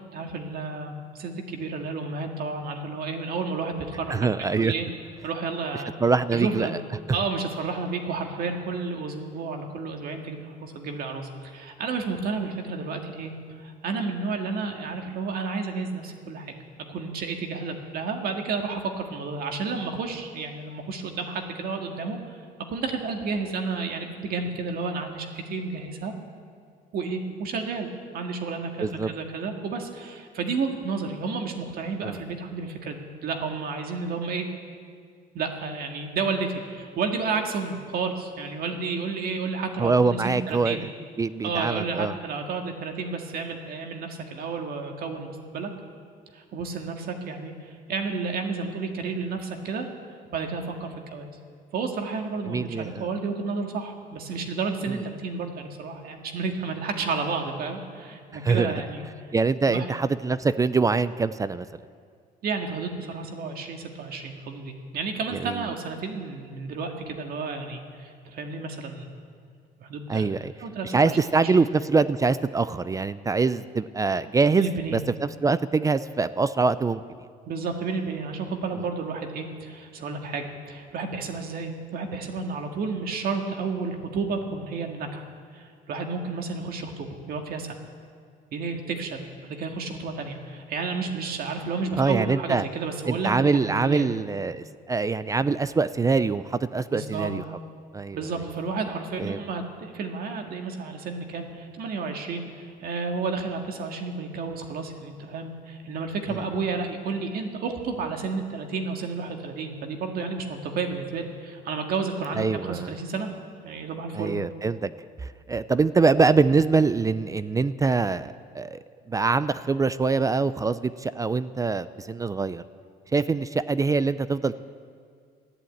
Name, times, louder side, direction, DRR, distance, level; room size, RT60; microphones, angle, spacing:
voice 1, 0.1-4.9 5.2-5.9 6.3-6.7 7.1-13.3 13.6-16.6 16.9-22.4 22.7-26.1 26.9-34.5 35.3-40.8 41.4-45.7 46.3-49.9 50.3-51.3 51.7-59.1 59.7-60.0 62.4-69.1 69.8-70.3 70.6-71.6 74.6-75.0 77.5-85.3 85.5-87.7 88.5-94.0 96.9-97.3 98.1-113.3 113.6-114.4, right 4 dB, 60° right, 4 dB, 1.9 m, -31 dB
voice 2, 4.1-4.7 6.0-6.7 28.8-29.1 32.0-32.2 39.8-40.9 41.2-42.1 52.5-53.1 58.4-58.7 59.3-61.7 65.4-65.6 70.1-70.5 70.9-77.0 92.0-92.6 93.1-97.4 97.9-98.2 99.2-99.4 106.3-106.4 112.3-112.9 114.2-114.9 115.2-118.8 119.1-122.6 123.1-124.6, right 4 dB, 20° right, 15 dB, 0.4 m, -24 dB
13.0 x 11.0 x 8.6 m, 2.1 s
cardioid pair, 110°, 17 cm